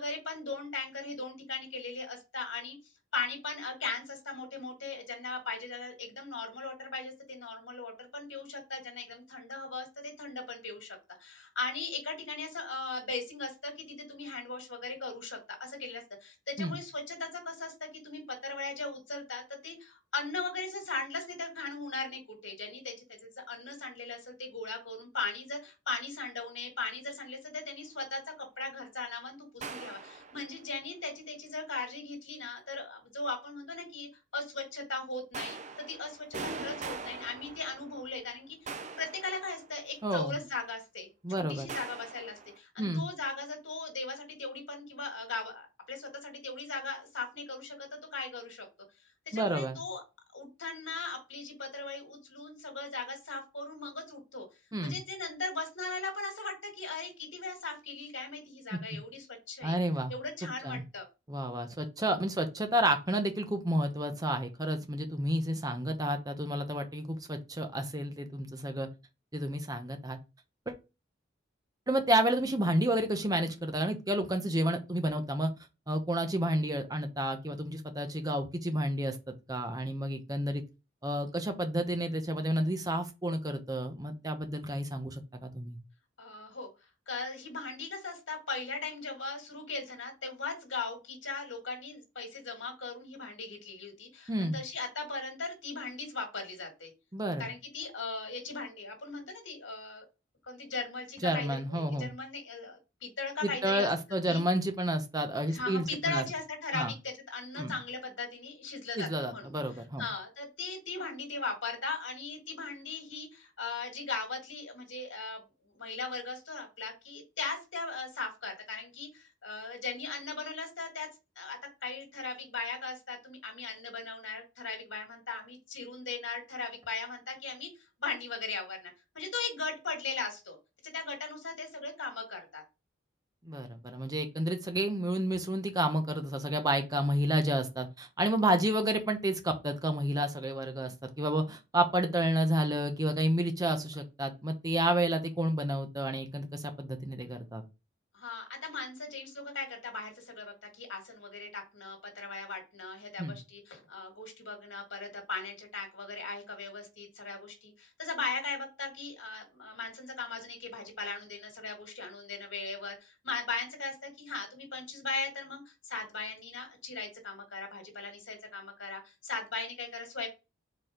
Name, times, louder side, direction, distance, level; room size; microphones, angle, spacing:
voice 1, 0.0-2.8 3.1-23.0 23.2-48.7 49.3-50.0 50.3-54.5 54.8-59.7 60.1-61.1 86.2-86.7 87.1-96.9 97.4-100.1 100.5-103.9 104.3-104.4 105.5-115.4 115.7-121.1 121.4-127.7 128.0-130.6 130.8-132.6 148.1-170.3, left 3 dB, 80° left, 1.9 m, -38 dB
sound 1, 29.6-30.7 35.3-38.2 38.7-40.0 41.7-42.6, right 4 dB, 40° right, 0.6 m, -42 dB
voice 2, 40.0-40.3 41.2-41.7 42.8-43.0 49.3-49.8 54.7-54.9 58.7-58.8 59.6-60.1 60.6-60.8 61.3-68.9 69.3-70.2 70.7-70.8 71.9-75.5 75.9-79.2 79.5-80.6 81.0-85.8 94.3-94.6 97.1-97.5 101.2-102.1 103.4-106.2 106.7-106.9 107.6-107.7 109.0-110.1 133.4-147.6 153.2-153.4, right 1 dB, 20° right, 0.9 m, -30 dB
4.6 x 4.1 x 5.0 m
head